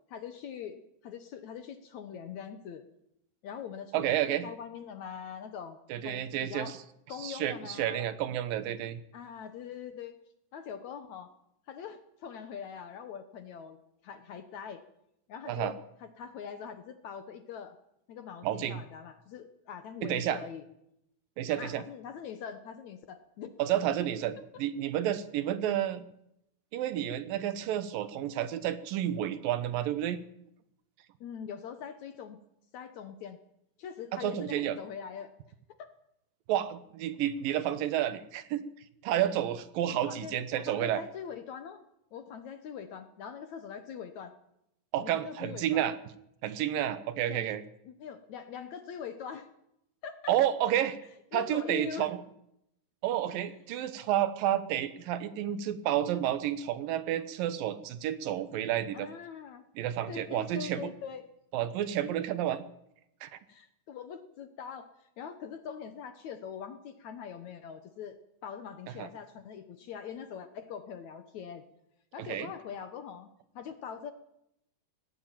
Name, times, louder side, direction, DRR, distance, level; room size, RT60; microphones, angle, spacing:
voice 1, 0.1-2.8 3.4-5.8 6.0-6.8 7.1-8.1 9.1-10.2 10.5-11.3 11.7-13.8 14.0-14.8 15.3-17.8 18.1-20.6 21.5-23.5 24.5-24.6 31.2-32.4 32.7-33.4 33.8-35.3 35.8-36.0 39.9-41.8 42.1-44.3 45.0-45.8 47.3-47.5 47.8-49.5 50.0-50.3 51.3-52.1 58.9-59.6 60.1-61.2 63.5-68.2 68.4-71.6 72.1-73.3 73.5-74.1, left 7 dB, 70° left, 9 dB, 1.7 m, -43 dB
voice 2, 3.9-4.5 5.9-6.7 7.2-9.0 15.5-15.7 18.4-18.8 20.0-20.4 21.4-21.8 23.6-26.1 26.7-30.2 34.1-34.8 36.5-38.6 39.0-41.0 44.9-46.0 46.4-47.6 50.3-51.0 51.3-52.2 53.0-59.1 59.8-60.9 61.5-62.6 63.2-63.4 69.0-69.1 72.3-72.5, right 11 dB, 70° right, 13 dB, 2.5 m, -30 dB
19.5 x 14.5 x 9.0 m, 0.79 s
omnidirectional pair, 4.8 m